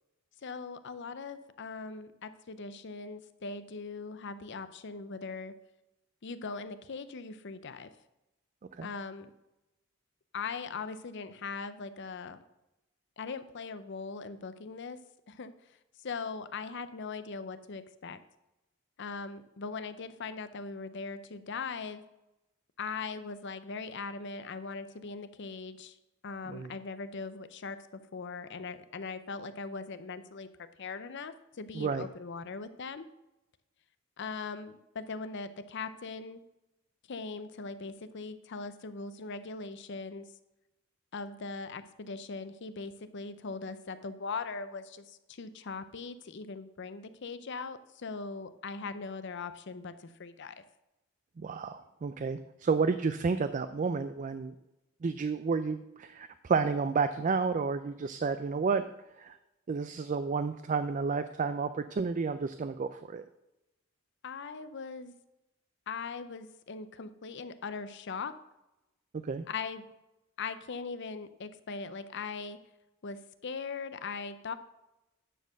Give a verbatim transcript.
So a lot of um, expeditions, they do have the option whether you go in the cage or you free dive. Okay. Um, I obviously didn't have like a I didn't play a role in booking this, so I had no idea what to expect. Um, but when I did find out that we were there to dive, I was like very adamant. I wanted to be in the cage. Um, Right. I've never dove with sharks before, and I and I felt like I wasn't mentally prepared enough to be in Right. open water with them. Um, but then when the the captain came to like basically tell us the rules and regulations of the expedition, he basically told us that the water was just too choppy to even bring the cage out. So I had no other option but to free dive. Wow. Okay. So what did you think at that moment when did you were you planning on backing out, or you just said, you know what, this is a one time in a lifetime opportunity, I'm just gonna go for it. I was I was in complete and utter shock. Okay. I I can't even explain it. Like I was scared. I thought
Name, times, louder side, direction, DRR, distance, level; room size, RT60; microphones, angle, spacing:
voice 1, 0.4-5.5 6.2-7.9 8.8-9.3 10.3-12.4 13.2-15.0 15.3-18.2 19.0-22.0 22.8-26.0 26.2-27.9 28.1-30.5 30.8-33.1 34.2-36.4 37.1-40.3 41.1-50.6 64.2-65.1 65.9-68.3 69.5-69.9 70.4-72.6 73.0-74.5, left 4 dB, 60° left, 12 dB, 0.6 m, -40 dB
voice 2, 51.4-54.5 55.0-58.8 59.2-59.4 59.7-63.2 69.2-69.4, right 5 dB, 40° right, 10 dB, 0.4 m, -31 dB
10.0 x 4.4 x 6.4 m, 0.94 s
head